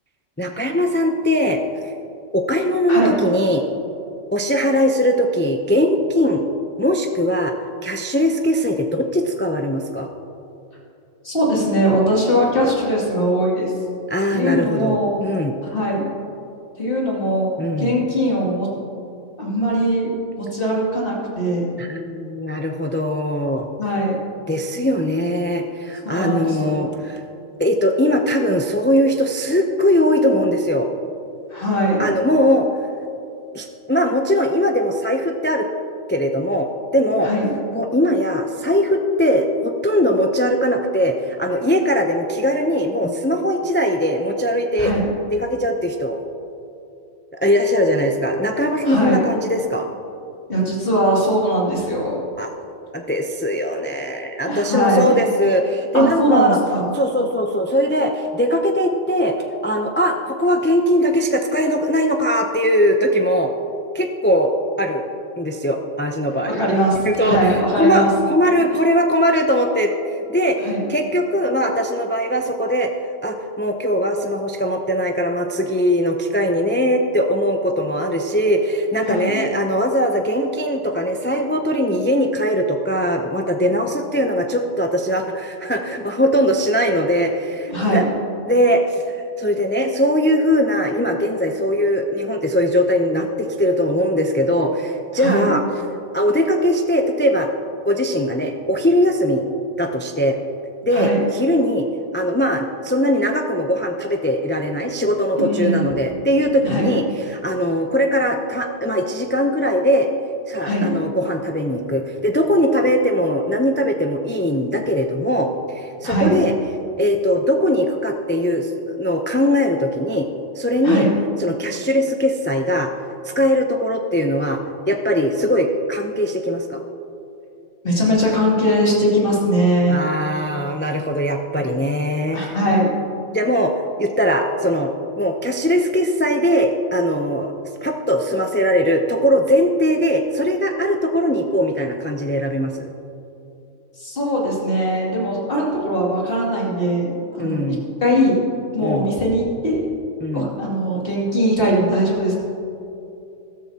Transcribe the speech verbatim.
中山さんって、お買い物の時はい。に、お支払いする時、現金、もしくはキャッシュレス決済ってどっち使われますか？そうですね。私はキャッシュレスが多いです。っああー、ていうのなるほど。うも、ん。はい。っていうのも、現うん。金をも、あんまり持ち歩かなくて、あーなるほど。はい。ですよね。そうあなんです。の、えっと、今多分そういう人すっごい多いと思うんですよ。はい。あの、もう、ひまあもちろん今でも財布ってあるけれども、でも、はい。もう今や財布ってほとんど持ち歩かなくて、あの家からでも気軽にもうスマホ一台で持ち歩いはい。て出かけちゃうっていう人いらっしゃるじゃないですか。中山さんもそんはい。な感じですか？いや、実はそうなんですよ。あ、ですよね。私もそうではい。す。で、あ、なんそうなんですか、そうか。そうそうそう。それで、出かけていって、あの、あ、ここは現金だけしか使えないのかっていう時も結構あるんですよ。私の場合。わかります。そう、はい。わかります。困、困る、これは困ると思って。で、はい。結局、まあ私の場合はそこで、あ、もう今日はスマホしか持ってないから、まあ次の機会にねって思うこともあるし、なんかはい。ね、あの、わざわざ現金とかね、財布を取りに家に帰るとか、また出直すっていうのがちょっと私はほとんどしないので、だはい。で、それでね、そういうふうな、今現在そういう、日本ってそういう状態になってきてると思うんですけど、じゃはい。あ、あお出かけして、例えばご自身がね、お昼休みだとして、で、はい。昼に、あの、まあ、そんなに長くもご飯食べていられない、仕事のう途中なので、ん。っていう時はい。に、あの、これからた、まあ、いちじかんくらいで、さ、あはい。の、ご飯食べに行く。で、どこに食べても、何食べてもいいんだけれども、そこはい。で、えっと、どこに行くかっていうのを考えるときに、それはい。に、そのキャッシュレス決済が使えるところっていうのは、やっぱりすごい関係してきますか？めちゃめちゃ関係してきますね。ああー、なるほど、やっぱりね。はい。じゃあもう言ったら、その、もうキャッシュレス決済で、あの、パッと済ませられるところ前提で、それがあるところに行こうみたいな感じで選べます。そうですね。でも、あるところはわからないんで、あうの、一ん、回、もうお店うん、に行って、うん。おあの、現金以外でも大丈夫です。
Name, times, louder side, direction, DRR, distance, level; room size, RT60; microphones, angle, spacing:
voice 1, 0.4-1.9 2.3-3.7 4.3-6.4 6.8-7.5 7.8-10.1 14.1-15.5 17.6-17.9 21.8-23.7 24.5-27.2 27.6-30.9 32.0-32.7 33.5-35.7 36.1-37.3 37.7-44.9 45.3-46.2 47.3-49.9 52.4-52.5 52.9-56.6 56.9-59.4 59.6-63.5 63.9-64.5 64.8-65.0 65.4-66.6 67.0-67.5 67.8-72.9 73.2-88.0 88.5-95.6 96.1-97.5 97.8-99.4 99.8-100.4 100.9-101.9 102.1-107.0 107.3-110.1 110.5-115.5 115.7-116.5 117.0-120.3 120.6-121.1 121.4-122.9 123.2-124.6 124.9-126.8 129.9-132.5 133.3-133.7 134.0-134.9 135.2-137.5 137.8-142.9 147.4-147.8 148.8-149.1 150.2-150.5, equal, 15° left, 3 dB, 0.4 m, -20 dB
voice 2, 11.2-13.7 14.3-15.1 15.6-16.0 16.8-17.5 17.8-18.7 19.4-20.1 20.4-21.7 23.8-24.2 26.0-26.8 31.5-32.1 37.2-37.5 44.8-45.1 48.8-49.2 50.5-52.2 54.5-55.1 55.9-56.9 66.5-68.1 70.6-70.8 79.1-79.4 87.7-88.2 95.1-95.6 100.9-101.2 105.4-105.8 106.6-106.9 110.6-110.9 116.0-116.4 120.8-121.1 127.8-130.0 132.3-132.9 144.0-147.7 148.0-148.4 148.7-149.8 150.3-152.4, equal, 45° left, -4 dB, 2.8 m, -20 dB
14.5 x 13.5 x 2.9 m, 2.7 s
omnidirectional pair, 1.3 m